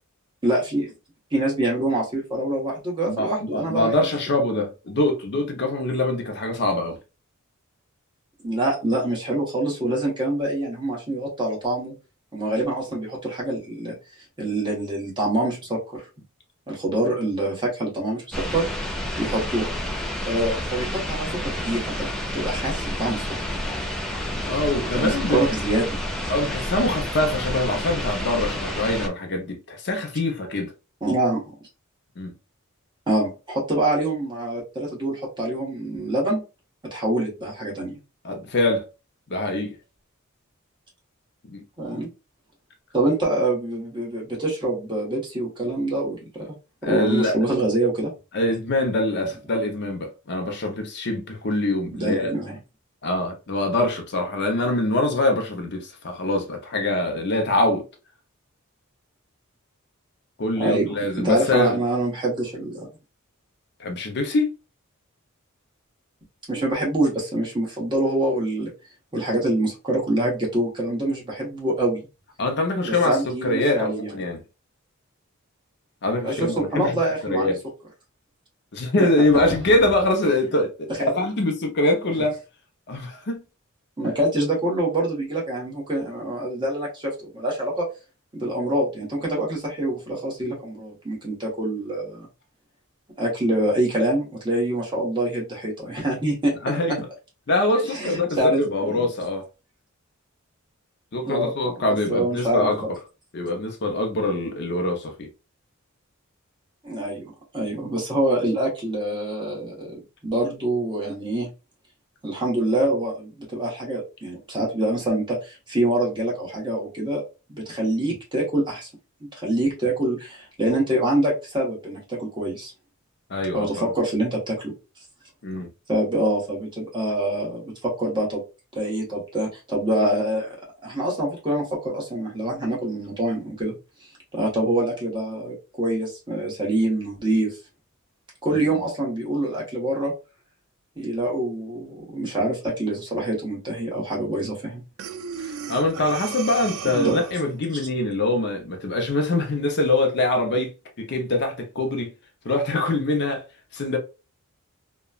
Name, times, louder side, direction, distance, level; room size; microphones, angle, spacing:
voice 1, 0.4-0.9 1.3-3.9 8.4-11.9 12.3-14.0 14.4-15.8 16.7-18.7 19.2-19.7 20.2-23.6 24.9-26.3 31.0-31.4 33.1-36.4 36.9-38.0 41.8-42.1 42.9-46.4 46.8-48.1 51.9-52.6 60.6-62.9 66.5-68.7 69.1-72.0 72.8-74.1 76.2-77.5 79.0-79.1 81.0-81.1 84.0-87.9 88.3-92.3 93.2-96.6 97.9-99.0 101.2-101.8 102.1-102.9 106.8-107.2 107.5-111.5 112.2-117.2 117.5-118.9 119.4-122.7 123.5-124.7 125.9-128.4 128.7-130.5 130.8-133.7 134.3-137.5 138.4-140.1 141.0-144.8 146.9-147.2 147.7-147.9, right 1 dB, 20° right, 1.1 m, -25 dB
voice 2, 3.1-7.0 24.4-25.4 26.3-30.7 32.2-32.3 38.2-38.8 39.3-39.7 41.5-41.6 46.8-47.3 48.3-52.3 53.0-57.8 60.4-61.8 63.8-64.5 72.4-74.4 76.0-77.0 77.2-77.6 78.7-82.4 82.9-83.4 84.0-84.1 96.6-97.1 97.5-99.4 101.1-102.8 103.3-105.3 123.3-123.8 125.4-125.7 145.4-150.7 151.0-152.1 152.4-153.4 153.7-154.0, left 2 dB, 55° left, 0.6 m, -24 dB
sound 1, 18.3-29.1, left 1 dB, 5° left, 0.4 m, -29 dB
sound 2, 79.1-80.3, equal, 60° right, 1.1 m, -40 dB
Breathing, 145.0-147.6, right 6 dB, 80° right, 0.4 m, -35 dB
2.9 x 2.2 x 2.3 m
head